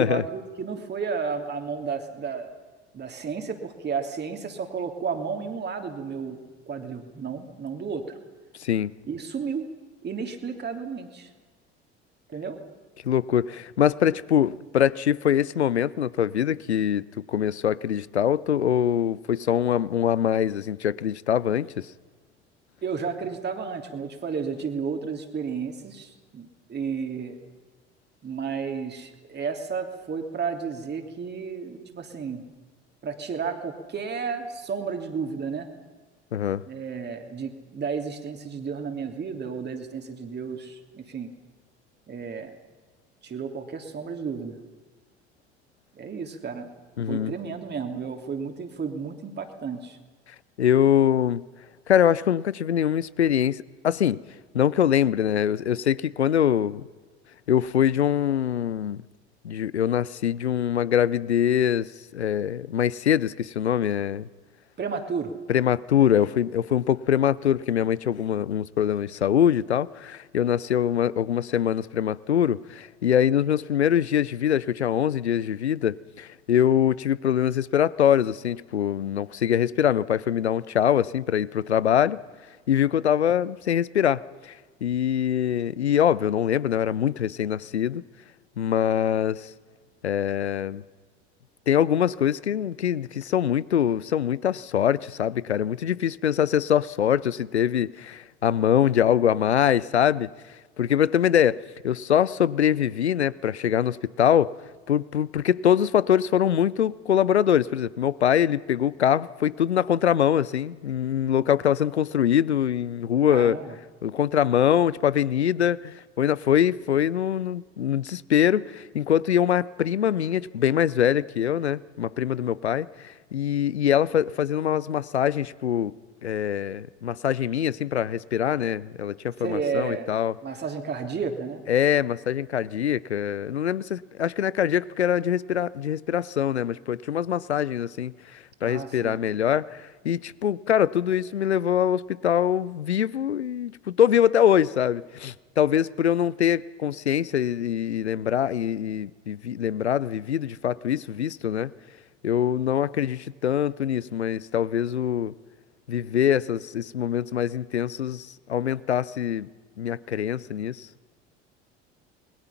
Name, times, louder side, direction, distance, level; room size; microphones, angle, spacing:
voice 1, 0.0-2.5 2.9-8.1 9.1-9.7 10.0-11.3 12.3-12.6 22.8-27.4 28.2-32.5 33.0-35.7 36.7-41.3 42.1-42.5 43.2-44.6 45.9-46.7 47.1-50.0 64.8-65.3 113.3-113.7 129.4-130.1 130.4-131.6 138.6-139.2, right 5 dB, 30° right, 3.1 m, -32 dB
voice 2, 8.6-8.9 13.0-17.0 17.3-21.9 36.3-36.6 47.0-47.3 50.6-51.5 51.9-54.2 54.5-56.8 57.5-59.0 59.4-64.3 65.5-82.2 82.7-84.6 84.8-88.0 88.6-89.5 90.0-90.8 91.7-100.3 100.8-104.5 104.9-113.6 114.0-125.9 126.2-130.4 131.7-151.7 152.2-155.3 155.9-159.5 159.8-160.9, left 9 dB, 80° left, 0.6 m, -23 dB
29.0 x 21.5 x 5.9 m
figure-of-eight pair, 65°, 33 cm